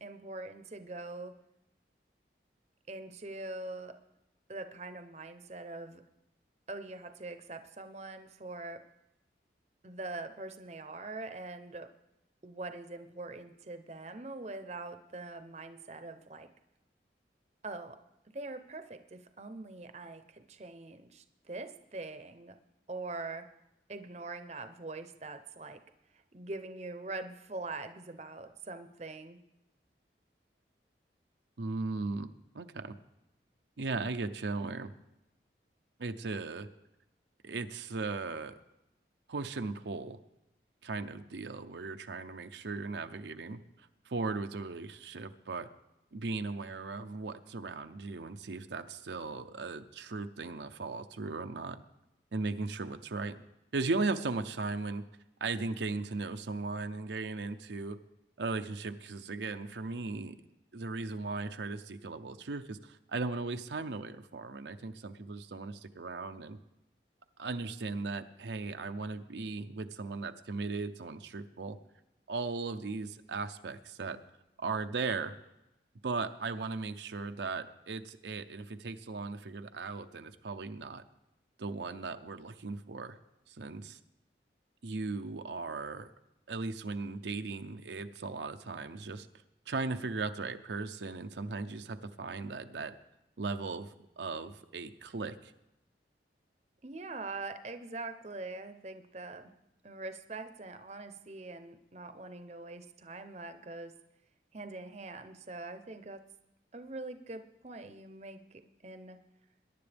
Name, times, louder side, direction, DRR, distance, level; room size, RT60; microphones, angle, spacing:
voice 1, 0.0-1.3 2.9-3.9 4.5-6.0 6.7-8.8 9.8-11.9 12.4-16.5 17.6-18.0 18.3-22.6 22.9-23.5 23.9-25.8 26.3-29.4 96.8-99.5 99.8-103.9 104.5-106.2 106.7-109.2, right 2 dB, 40° right, 9 dB, 0.7 m, -43 dB
voice 2, 31.6-33.0 33.8-34.9 36.0-36.7 37.4-38.6 39.3-40.2 40.8-45.7 46.1-51.8 52.3-53.4 53.7-55.0 55.4-58.0 58.4-60.3 60.7-66.6 67.4-71.8 72.3-74.2 74.6-75.3 76.0-81.0 81.6-83.2 83.5-84.0 84.8-86.1 86.5-89.3 89.7-92.9 93.4-95.5, right 3 dB, 85° right, 7 dB, 0.6 m, -37 dB
22.0 x 10.5 x 3.4 m, 0.91 s
head